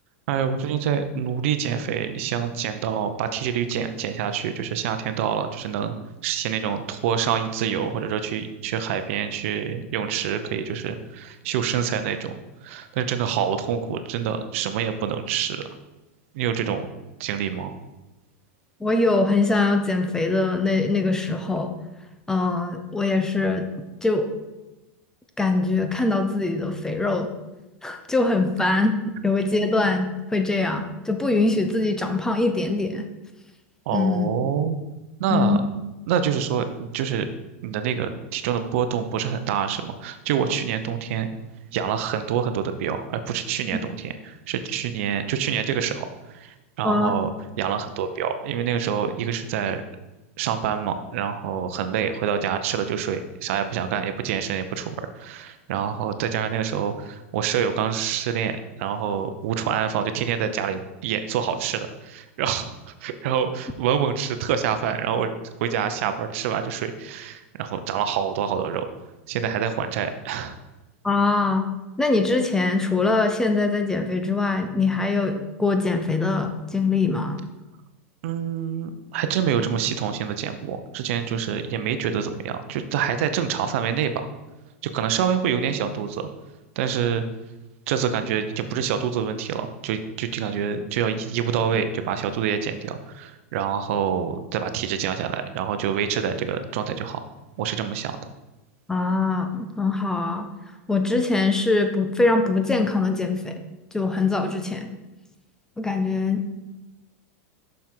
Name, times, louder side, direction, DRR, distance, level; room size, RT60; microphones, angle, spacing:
voice 1, 0.3-5.9 6.2-12.3 12.6-15.7 16.3-16.9 17.2-17.8 33.9-34.8 35.2-35.6 36.1-37.3 37.6-41.3 41.7-47.3 47.6-49.8 50.4-62.7 63.0-65.3 65.6-68.9 69.3-70.6 78.2-84.3 84.9-86.3 86.8-87.2 87.9-97.2 97.6-98.1, right 8 dB, 65° right, 9 dB, 0.7 m, -26 dB
voice 2, 18.8-21.7 22.3-23.7 24.0-24.3 25.4-27.3 27.8-28.9 29.2-33.0 33.9-34.3 35.3-35.6 46.8-47.2 71.0-71.7 72.0-77.4 98.9-100.5 100.9-103.5 103.9-104.9 105.8-106.4, left 3 dB, 10° left, 6 dB, 0.7 m, -22 dB
6.3 x 5.8 x 4.5 m, 1.1 s
supercardioid pair, 130°, 8 cm